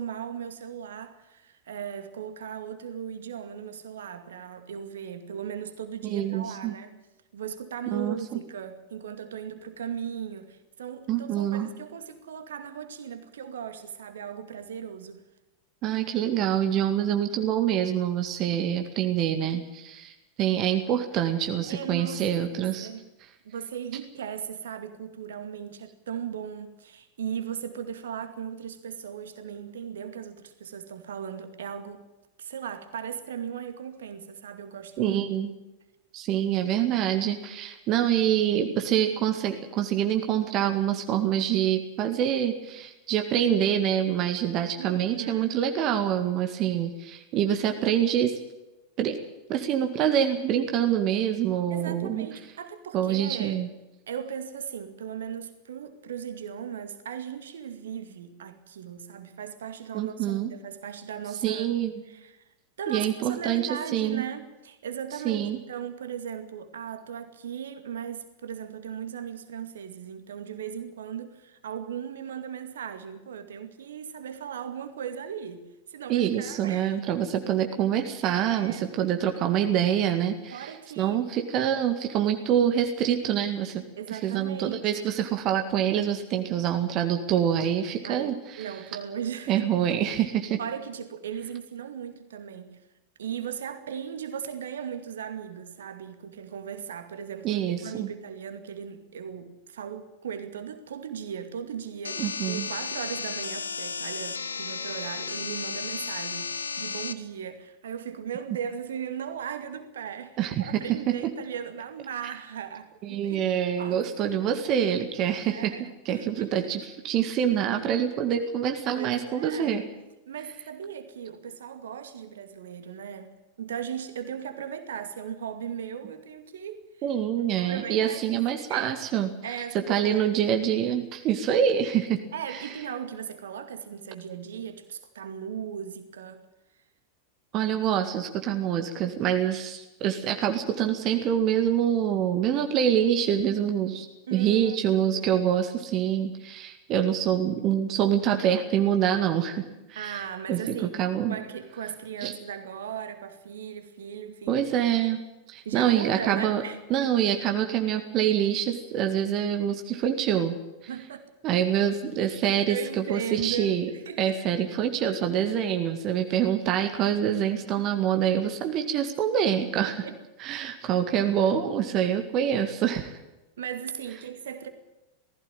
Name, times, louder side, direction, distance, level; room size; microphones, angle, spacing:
voice 1, 0.0-6.9 7.3-15.2 21.7-22.2 22.5-23.1 23.4-32.0 32.4-35.2 44.8-45.5 51.7-53.6 54.1-61.7 62.1-62.4 62.8-75.6 75.9-77.0 78.2-78.9 80.5-81.2 84.0-85.0 88.0-89.7 90.6-92.8 93.2-114.4 115.5-116.7 118.9-119.8 120.3-123.3 123.6-127.1 127.6-128.9 129.4-130.3 132.3-136.4 144.3-144.8 145.0-145.4 150.0-151.0 151.3-154.6 155.6-157.1 160.9-161.3 162.7-164.4 167.7-167.9 169.8-170.2 173.6-174.7, right 8 dB, 65° right, 2.3 m, -37 dB
voice 2, 6.0-6.7 7.9-8.2 11.1-11.7 15.8-22.9 35.0-35.5 36.1-48.4 49.0-49.2 49.5-52.3 52.9-53.7 59.9-60.5 61.4-62.0 62.9-64.2 65.2-65.6 76.1-83.8 84.1-88.7 89.5-90.6 97.4-98.1 102.2-102.7 110.4-110.8 111.1-111.3 113.0-115.7 116.1-119.8 127.0-129.3 129.7-132.2 132.5-132.8 137.5-144.1 144.3-150.2 150.5-151.4 152.2-152.3 154.5-155.2 155.5-156.6 156.9-160.6 161.4-163.9 164.2-170.0 170.4-173.2, right 10 dB, 35° right, 1.9 m, -26 dB
sound 1, 102.0-107.1, left 5 dB, 75° left, 1.1 m, -34 dB
19.0 x 16.0 x 9.1 m
figure-of-eight pair, 90°, 0 cm